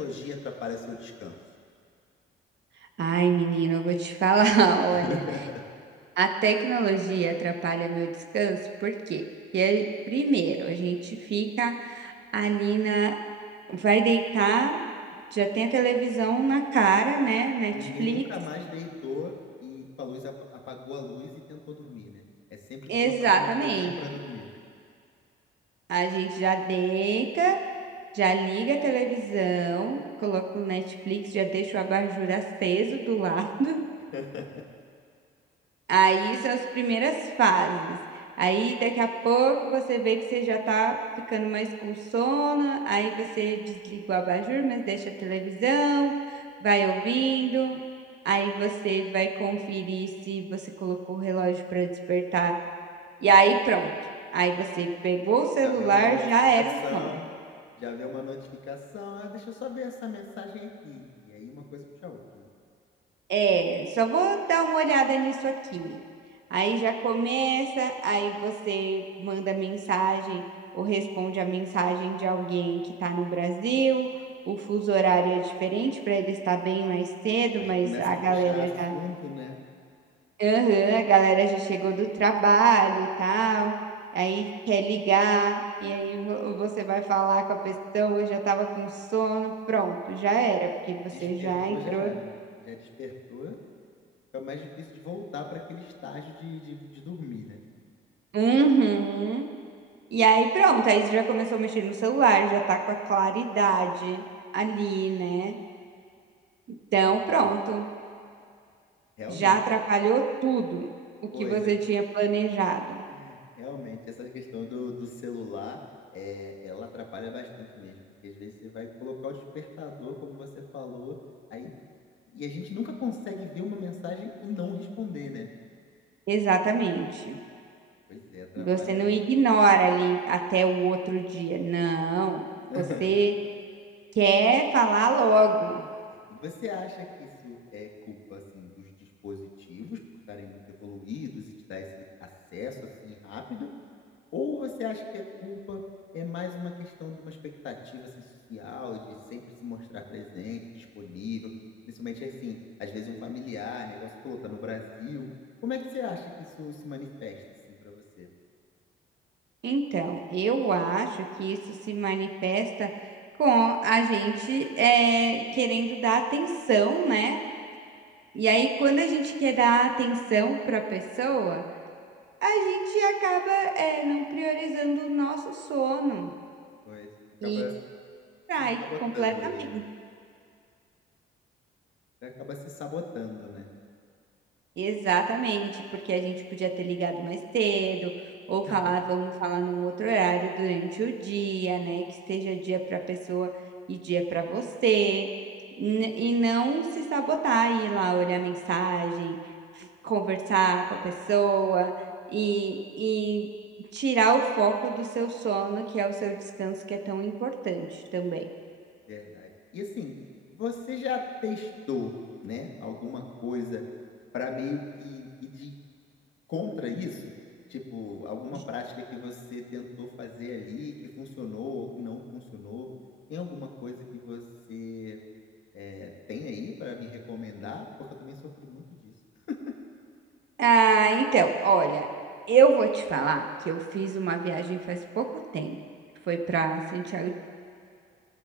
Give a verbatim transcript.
tecnologia atrapalha seu descanso? Ai, menina, eu vou te falar, olha, a tecnologia atrapalha meu descanso, por quê? Porque, é- primeiro, a gente fica ali na. Vai deitar, já tem a televisão na cara, né? Ninguém nunca Netflix. mais deitou e com a luz apa apagou a luz e tentou dormir, né. É sempre colocar alguma coisinha pra Exatamente. dormir. A gente já deita, já liga a televisão, coloca o Netflix, já deixa o abajur aceso do lado. Aí são as primeiras fases. Aí daqui a pouco você vê que você já tá ficando mais com sono, aí você desliga o abajur, mas deixa a televisão, vai ouvindo, aí você vai conferir se você colocou o relógio para despertar. E aí pronto. Aí você pegou o Já vê uma celular, já era o sono. notificação já vê uma notificação: "Ah, deixa eu só ver essa mensagem aqui", e aí uma coisa puxa a outra, né. É, só vou dar uma olhada nisso aqui. Aí já começa, aí você manda mensagem ou responde a mensagem de alguém que está no Brasil, o fuso horário é diferente para ele estar bem mais cedo, Aí mas começa a a puxar galera já assunto, né. aham, a galera já chegou do trabalho e tal, aí quer ligar, e aí vo você vai falar com a pessoa, já estava com sono, pronto, já era, porque você já Despertou, já entrou. era. Já despertou, fica mais difícil de voltar para aquele estágio de de de dormir, né. Uhum. E aí pronto, aí você já começou a mexer no celular, já tá com a claridade ali, né. Então pronto, já Realmente. atrapalhou tudo o que Pois você é. tinha planejado. Realmente, essa questão do do celular, eh, ela atrapalha bastante mesmo, porque às vezes você vai colocar o despertador, como você falou, aí e a gente nunca consegue ver uma mensagem e não responder, né. Exatamente. Pois é, Você atrapalha não ignora ali até o outro dia, não, você quer falar logo. E você acha que isso é culpa, assim, dos dispositivos por estarem muito evoluídos e te dar esse acesso, assim, rápido? Ou você acha que a culpa é mais uma questão de uma expectativa, assim, social, de sempre se mostrar presente, disponível, principalmente, assim, às vezes um familiar, né, igual você falou, tá no Brasil. Como é que você acha que isso se manifesta, assim, pra você? Então, eu acho que isso se manifesta com a gente, eh, querendo dar atenção, né. E aí quando a gente quer dar atenção para a pessoa, a gente acaba, eh, não priorizando o nosso sono, Pois, e acaba se trai sabotando ali, né. completamente. Você acaba se sabotando, né. Exatamente, porque a gente podia ter ligado mais cedo, ou falar: "Vamos falar num outro horário durante o dia", né, que esteja dia para a pessoa e dia para você, n e não se sabotar, ir lá olhar mensagem, conversar com a pessoa e e tirar o foco do seu sono, que é o seu descanso, que é tão importante também. Verdade. E assim, você já testou, né, alguma coisa para meio que ir de contra isso? Tipo, alguma prática que você tentou fazer ali, que funcionou ou que não funcionou? Tem alguma coisa que você, eh, tem aí para me recomendar? Porque eu também sofri muito disso. Ah, então, olha, eu vou te falar que eu fiz uma viagem faz pouco tempo, foi para Santiago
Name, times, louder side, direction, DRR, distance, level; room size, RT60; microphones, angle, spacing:
voice 1, 0.0-1.4 5.0-5.4 17.7-19.3 19.6-22.2 22.7-24.5 34.1-34.6 55.6-57.3 57.8-58.4 58.6-62.5 77.6-79.6 91.1-93.6 94.3-97.6 107.3-107.5 109.2-109.6 111.3-111.7 113.1-115.8 116.1-121.1 121.5-121.8 122.3-125.5 128.1-129.1 132.6-133.0 136.3-140.0 140.3-141.9 142.2-142.8 143.0-143.7 144.3-145.8 146.1-147.4 147.6-151.5 151.9-155.3 155.6-157.4 157.7-158.3 176.8-177.1 177.4-177.7 178.6-179.8 182.2-183.7 188.7-188.9 209.1-210.1 210.5-212.1 212.4-213.8 214.3-215.7 216.5-217.2 217.7-222.9 223.3-224.4 224.7-225.2 225.7-229.1 229.5-229.7, left 5 dB, 75° left, 2 dB, 1.4 m, -37 dB
voice 2, 3.0-5.2 6.2-9.2 9.5-13.2 13.7-14.8 15.3-17.7 18.0-18.2 22.9-23.9 25.9-27.6 28.1-33.8 35.9-41.0 41.3-47.8 48.2-52.5 53.2-53.9 54.3-57.1 63.3-66.0 66.5-70.4 70.7-74.1 74.5-78.9 80.4-83.8 84.1-92.1 98.3-99.5 100.1-104.2 104.5-105.6 106.9-107.9 109.3-110.9 111.4-113.0 126.3-127.4 128.6-132.4 132.8-133.3 134.2-135.8 159.6-161.6 161.9-162.9 163.4-167.4 168.3-171.6 172.4-176.3 177.4-177.6 178.5-179.8 184.8-188.1 188.5-192.0 192.3-193.5 193.9-195.3 195.8-199.4 199.8-201.9 202.3-203.5 203.9-208.4 230.6-232.1 232.5-235.3 235.5-235.8 236.3-237.4, right 5 dB, 60° right, 5 dB, 1.1 m, -25 dB
17.5 x 14.5 x 2.4 m, 2.2 s
cardioid pair, 90°, 20 cm